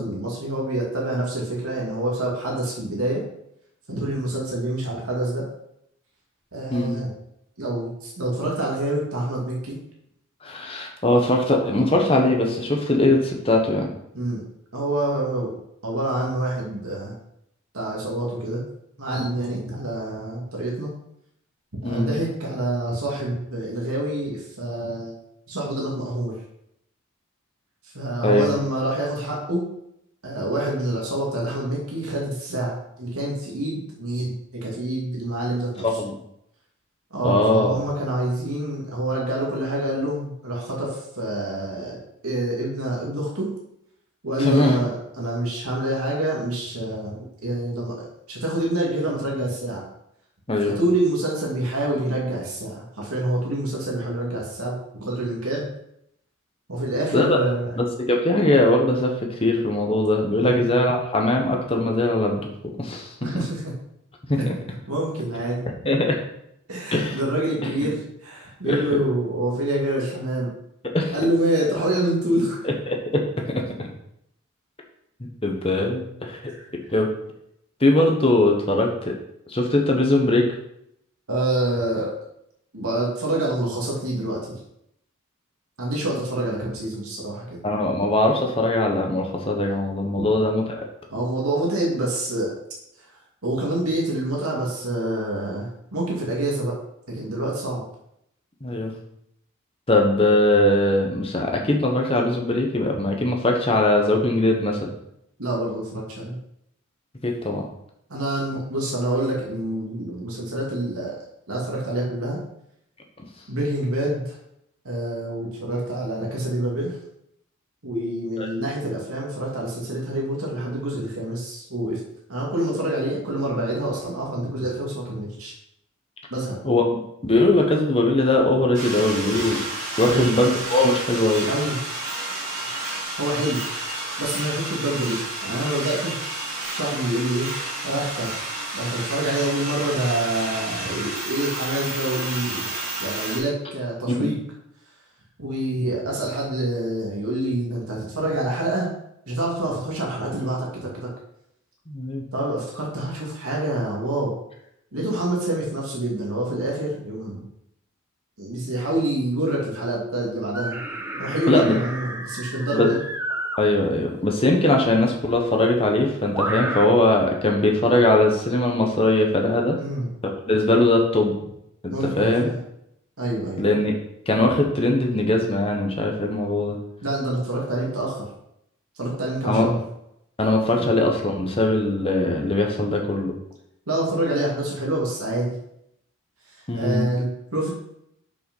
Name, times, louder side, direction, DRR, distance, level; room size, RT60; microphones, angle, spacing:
voice 1, 0.0-3.2 3.9-5.5 6.5-7.1 7.6-9.8 14.1-14.4 14.7-15.5 15.8-17.1 17.7-18.6 19.0-20.9 21.8-25.2 25.5-26.3 27.8-29.6 30.2-34.3 34.6-36.0 37.1-43.5 44.2-49.8 50.7-55.7 56.7-57.7 60.4-60.7 63.2-63.7 64.4-65.6 66.7-70.5 71.1-72.7 76.5-76.6 81.3-82.1 82.7-84.6 85.8-87.6 90.2-90.3 91.1-92.5 93.4-96.7 97.1-97.8 105.4-106.4 108.1-111.2 111.5-112.4 113.5-114.4 114.8-117.0 117.8-122.0 122.3-125.5 126.3-126.6 130.1-130.3 131.5-131.8 133.2-133.6 134.2-136.2 136.7-137.5 137.8-138.3 138.7-142.7 143.0-144.4 145.4-148.9 149.3-151.1 152.3-154.3 154.9-157.5 158.4-160.8 161.2-163.0 169.8-170.1 171.9-172.6 173.2-173.6 177.0-178.2 179.0-179.8 180.8-180.9 183.9-185.5 186.5-187.7, right 1 dB, 85° right, -3 dB, 2.3 m, -26 dB
voice 2, 10.4-13.9 21.8-22.1 28.2-28.5 35.8-36.1 37.2-37.8 44.4-44.8 50.5-50.8 57.1-57.4 57.8-62.5 62.8-63.1 64.3-64.5 65.8-66.2 66.9-67.2 67.6-67.7 68.6-68.8 70.9-71.1 72.6-73.6 75.4-76.5 76.9-77.1 77.8-79.1 79.5-80.5 87.6-90.8 98.6-98.9 99.9-104.9 107.2-107.6 118.4-118.5 126.6-126.8 127.2-129.6 130.0-131.5 144.1-144.3 151.9-152.2 161.5-161.7 162.7-162.9 163.6-169.8 170.2-171.3 171.8-172.5 173.6-174.0 174.3-176.8 179.4-179.7 180.4-183.3 186.7-187.1, left 1 dB, 25° left, 2 dB, 1.2 m, -21 dB
sound 1, 128.7-143.4, right 2 dB, 35° right, 3.3 m, -31 dB
sound 2, 160.5-163.6 165.0-165.1 166.3-166.9, right 1 dB, 10° right, 0.6 m, -30 dB
6.7 x 5.6 x 5.5 m, 0.76 s
head